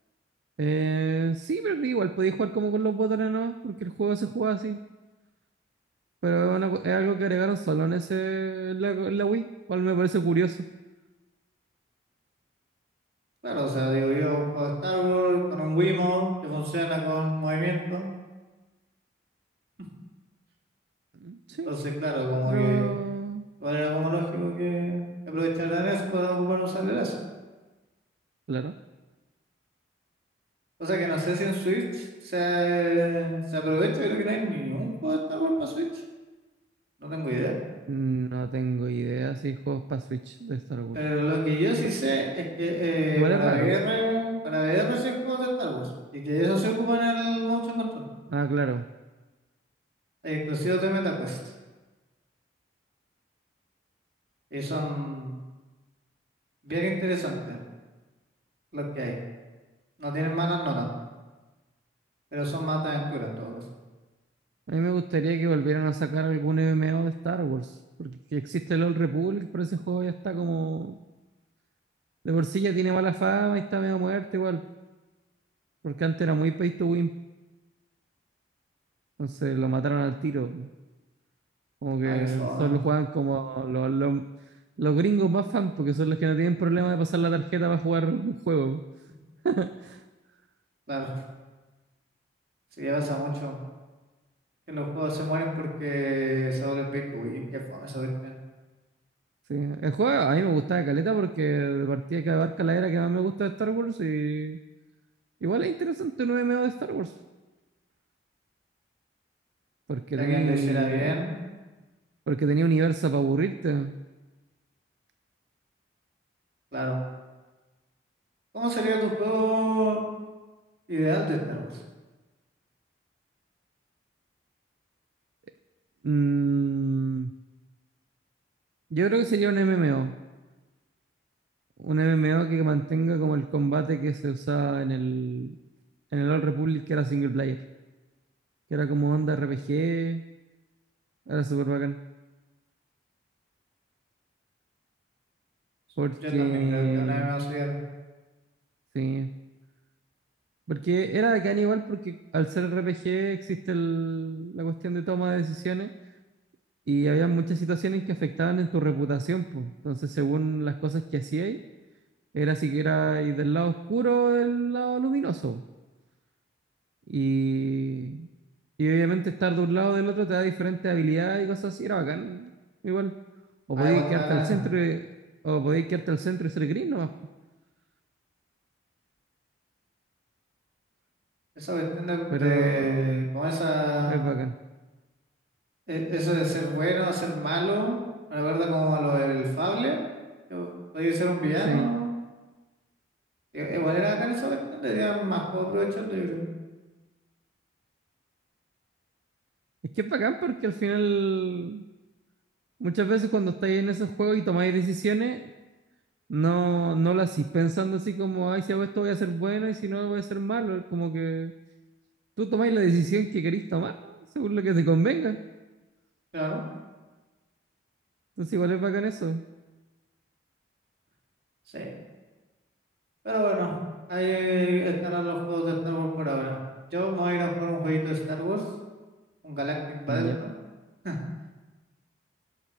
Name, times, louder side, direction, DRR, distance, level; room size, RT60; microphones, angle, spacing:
voice 1, 0.6-4.8 6.2-10.7 21.2-21.7 22.4-23.5 28.5-28.7 37.9-41.0 43.1-43.7 48.3-48.8 64.7-71.0 72.2-74.6 75.8-77.1 79.2-80.7 81.8-84.2 84.8-88.8 89.4-90.0 99.5-104.6 105.4-107.1 109.9-111.2 112.3-114.0 126.0-127.3 128.9-130.2 131.8-135.6 136.1-137.6 138.7-140.2 141.3-142.0 146.0-147.4 148.9-149.3 150.7-155.9 156.9-161.6 162.3-165.6 167.1-168.3 168.8-172.5 172.8-173.1 173.7-175.1 175.4-177.1 182.3-183.3 184.0-184.5 191.7-191.9 199.9-201.8 202.8-205.5 206.3-211.5 212.4-215.4 218.4-219.4 230.1-230.4, right 4 dB, 75° right, 10 dB, 0.4 m, -26 dB
voice 2, 13.4-18.1 21.6-23.0 23.6-27.1 30.8-35.8 37.0-37.6 40.9-48.0 50.2-51.4 54.5-55.4 56.6-57.6 58.7-59.2 60.0-60.9 62.3-63.6 82.0-82.7 90.9-91.1 92.8-93.6 94.7-98.4 110.2-111.4 116.7-117.0 118.5-120.0 120.9-121.8 146.2-147.8 173.8-174.6 181.6-184.2 185.9-188.0 188.3-190.0 190.5-192.1 193.5-196.4 216.3-216.6 221.7-221.9 223.2-223.8 224.1-226.6 226.9-228.6 229.4-230.5 231.0-231.2, right 1 dB, 60° right, 0 dB, 2.4 m, -27 dB
18.5 x 8.2 x 4.8 m, 1.2 s
head